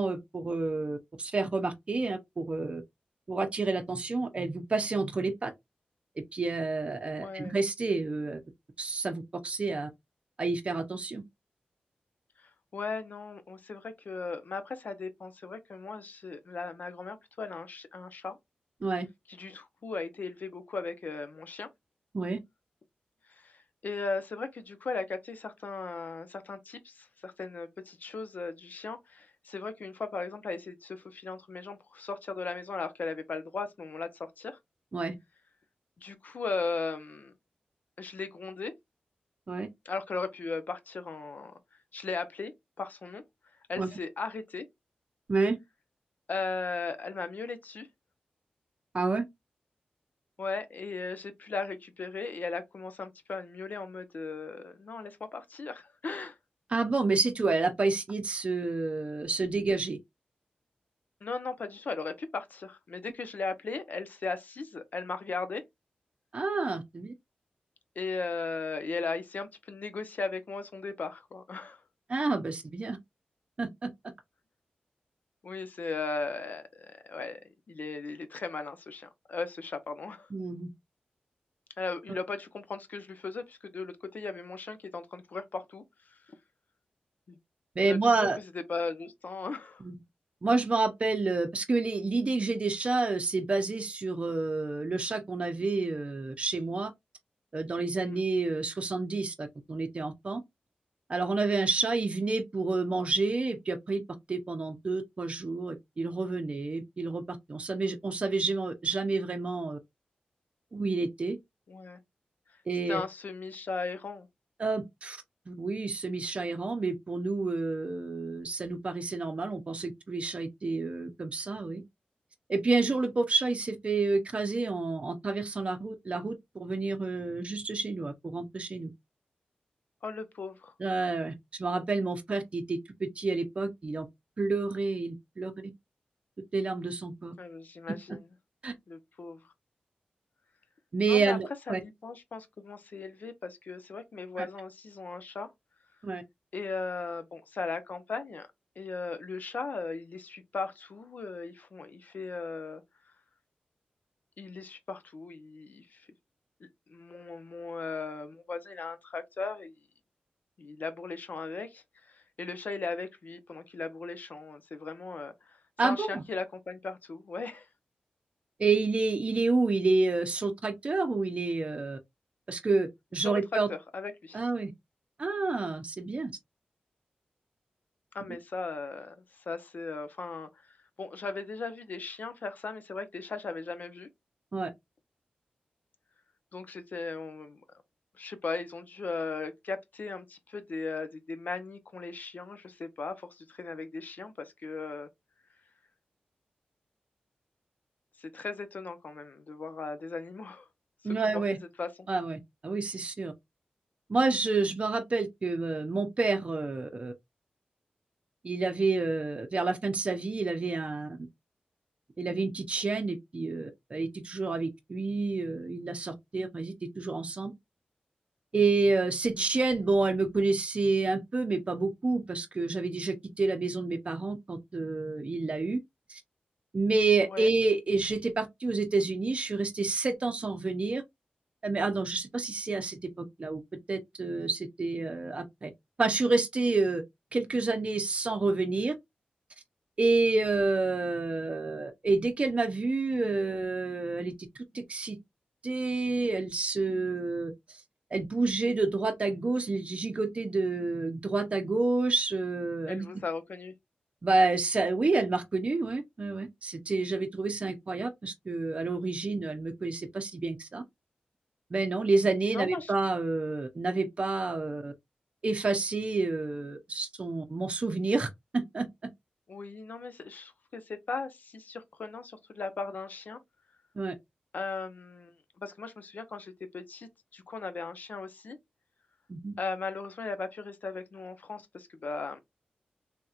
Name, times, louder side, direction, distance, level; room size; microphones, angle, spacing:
voice 1, 0.0-2.8 3.3-5.5 6.3-8.4 8.8-9.9 10.4-11.2 18.8-19.1 22.1-22.4 34.9-35.1 39.5-39.7 43.8-43.9 45.3-45.6 48.9-49.3 56.7-60.0 66.3-67.1 72.1-73.0 73.6-73.9 80.3-80.7 82.1-82.2 87.8-88.4 89.8-90.0 90.4-96.9 97.5-100.4 101.1-104.0 104.3-109.8 110.7-111.4 112.7-113.0 114.6-115.2 115.5-121.8 122.5-128.9 130.8-134.1 134.4-135.5 136.5-137.3 138.6-138.7 140.9-141.8 144.4-144.5 146.0-146.2 165.8-166.2 168.6-172.0 172.5-173.7 174.3-174.7 175.2-176.3 184.5-184.7 201.0-201.6 202.1-203.3 204.1-207.1 208.4-211.2 212.2-217.5 218.5-225.8 226.1-226.2 226.7-231.0 231.6-233.6 233.9-235.7 236.0-237.0 237.3-238.9 240.0-244.3 244.7-245.2 245.6-247.8 248.1-253.1 254.2-260.8 261.7-264.9 265.4-268.3 268.5-268.9 274.0-274.1 279.3-279.5, right 3 dB, 40° right, 0.6 m, -29 dB
voice 2, 7.2-7.6 12.4-18.4 19.3-21.7 23.3-34.6 36.0-37.3 38.0-38.7 39.8-41.5 41.9-43.2 43.7-44.7 46.3-47.9 50.4-56.4 61.2-65.6 68.0-71.8 75.4-77.4 77.7-80.3 81.8-86.4 87.3-87.4 87.9-88.3 88.7-89.8 98.0-98.2 111.7-112.0 112.5-112.6 112.9-114.3 130.0-130.7 137.4-138.3 138.9-139.5 141.1-141.4 141.7-145.5 146.5-148.5 148.8-152.8 154.4-156.1 156.6-159.7 160.6-167.7 173.2-174.5 178.1-184.1 186.5-187.6 188.1-195.1 198.2-200.7 201.3-201.4 201.8-202.1 219.4-219.5 227.3-227.5 252.9-253.7 262.5-262.9 269.5-273.4 274.5-278.6 279.6-282.4, left 4 dB, 65° left, 0.7 m, -37 dB
3.4 x 2.8 x 2.4 m
wide cardioid pair, 105°, 3 cm